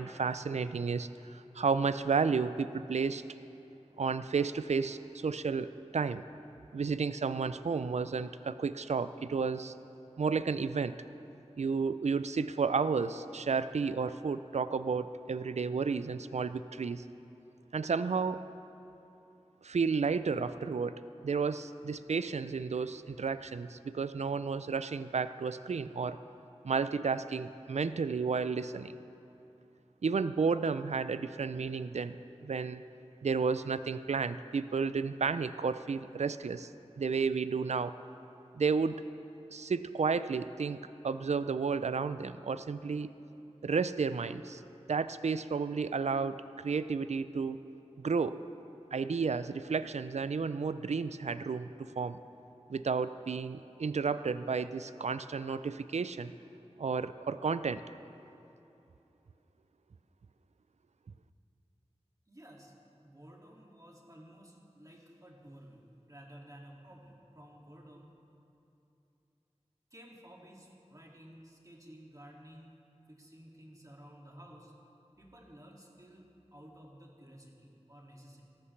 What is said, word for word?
fascinating is how much value people placed on face to face social time. Visiting someone's home wasn't a quick stop, it was more like an event. You, you'd sit for hours, share tea or food, talk about everyday worries and small victories, and somehow feel lighter afterward. There was this patience in those interactions because no one was rushing back to a screen or multitasking mentally while listening. Even boredom had a different meaning then. When there was nothing planned, people didn't panic or feel restless the way we do now. They would sit quietly, think, observe the world around them, or simply rest their minds. That space probably allowed creativity to grow. Ideas, reflections, and even more dreams had room to form without being interrupted by this constant notification or, or content. Yes, boredom was almost like a doorway rather than a problem. From boredom came hobbies, writing, sketching, gardening, fixing things around the house. People learn skill out of the curiosity or necessity.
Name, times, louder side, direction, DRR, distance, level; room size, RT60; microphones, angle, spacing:
voice 1, 0.0-3.2 4.0-6.2 6.7-9.7 10.2-11.0 11.6-17.0 17.7-18.4 19.6-26.2 26.6-29.0 30.0-32.2 32.4-32.8 33.2-36.7 37.0-37.9 38.5-39.0 39.5-40.8 41.0-43.1 43.6-44.6 44.9-47.6 48.0-48.4 48.9-52.2 52.7-56.3 56.8-57.8, right 5 dB, 80° right, 13 dB, 0.4 m, -32 dB
voice 2, 62.3-62.7 63.0-68.1 69.9-72.8 73.1-74.7 75.2-78.4, equal, 30° right, -2 dB, 2.2 m, -54 dB
18.0 x 14.0 x 3.2 m, 2.9 s
wide cardioid pair, 45°, 11 cm